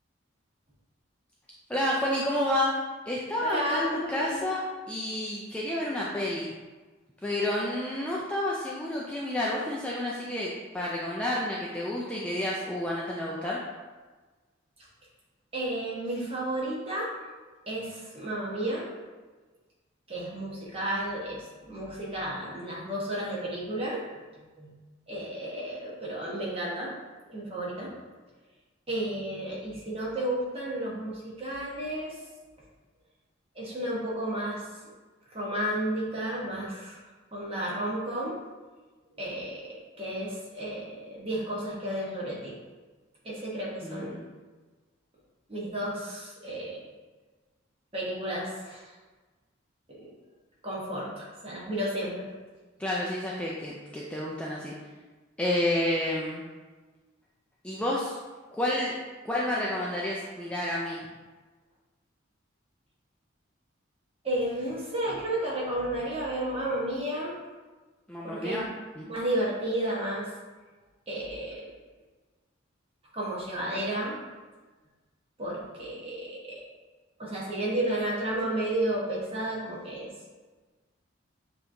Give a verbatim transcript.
Hola, Juani, ¿cómo va? Estaba acá en Hola. casa y quería ver una peli, pero no estaba seguro qué mirar. ¿Vos tenés alguna así que para recomendar, una que te guste y que digas, uh, a Nata le va a gustar? Eh, mi favorita es Mamma Mía, que es musical, es música en las dos horas de película, eh, pero me encanta, es mi favorita. Eh, y si no te gustan los musicales, es una un poco más romántica, más onda rom-com, eh, que es eh, diez cosas que odio sobre ti. Ese creo que son Mm, mis dos eh, películas eh, confort, o sea, las miro siempre. claro, sí, esas que, que- que te gustan así. Eh, ¿y vos, cuál, cuál me recomendarías mirar a mí? Eh, no sé, creo que te recomendaría ver Mamma Mía, ¿Mamma porque mía? es más divertida, más eh, como llevadera, porque, o sea, si bien tiene una trama medio pesada, como que es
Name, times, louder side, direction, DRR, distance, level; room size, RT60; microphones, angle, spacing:
voice 1, 1.7-2.7 3.1-6.5 7.2-13.6 43.8-44.2 52.8-54.7 55.4-56.4 57.6-58.2 58.5-58.9 59.2-61.0 68.1-68.6 69.0-69.1, left 1 dB, 5° left, -5 dB, 0.3 m, -30 dB
voice 2, 3.4-4.5 15.5-17.2 17.7-18.9 20.1-24.0 24.6-24.7 25.1-26.9 27.3-27.9 28.9-32.2 33.5-34.7 35.3-37.0 37.3-38.4 39.2-42.6 43.2-44.2 45.5-46.8 47.9-48.9 49.9-50.1 50.6-52.3 64.2-67.3 68.2-68.6 69.0-70.3 71.1-71.7 73.1-74.2 75.4-76.6 77.2-80.1, right 1 dB, 25° right, -5 dB, 1.0 m, -32 dB
6.9 x 2.9 x 2.6 m, 1.3 s
head